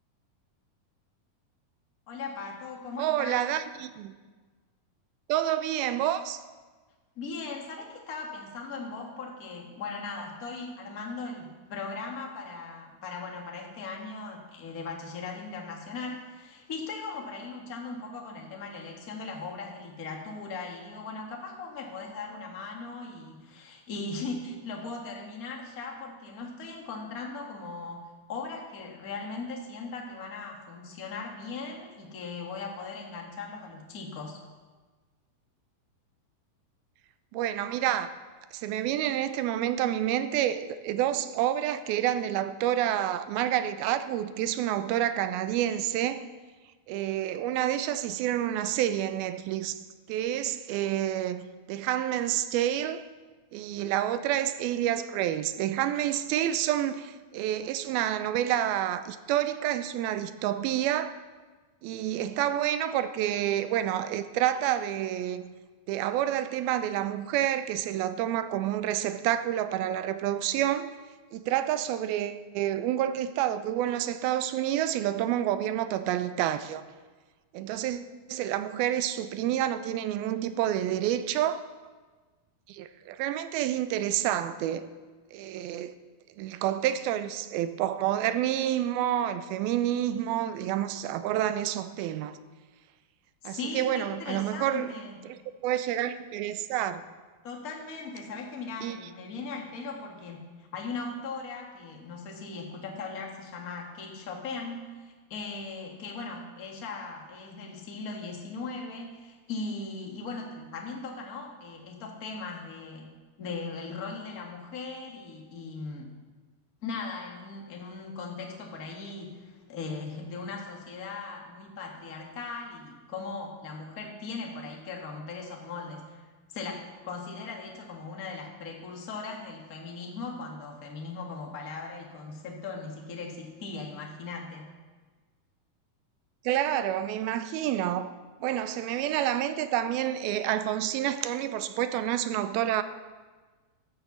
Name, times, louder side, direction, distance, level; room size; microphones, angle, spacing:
voice 1, 2.1-3.4 7.1-34.4 93.4-95.2 97.4-113.1 113.4-116.1 116.8-134.7, left 4 dB, 40° left, 1.3 m, -39 dB
voice 2, 3.0-4.1 5.3-6.4 37.3-38.1 38.5-46.3 46.9-49.8 50.1-53.1 53.5-61.2 61.8-65.5 65.9-70.9 71.3-76.8 77.5-81.6 82.7-84.9 85.3-85.9 86.4-92.4 93.4-94.9 95.3-97.0 98.8-99.0 136.5-138.1 138.4-142.8, right 12 dB, 85° right, 2.5 m, -28 dB
12.5 x 8.9 x 7.1 m
omnidirectional pair, 4.3 m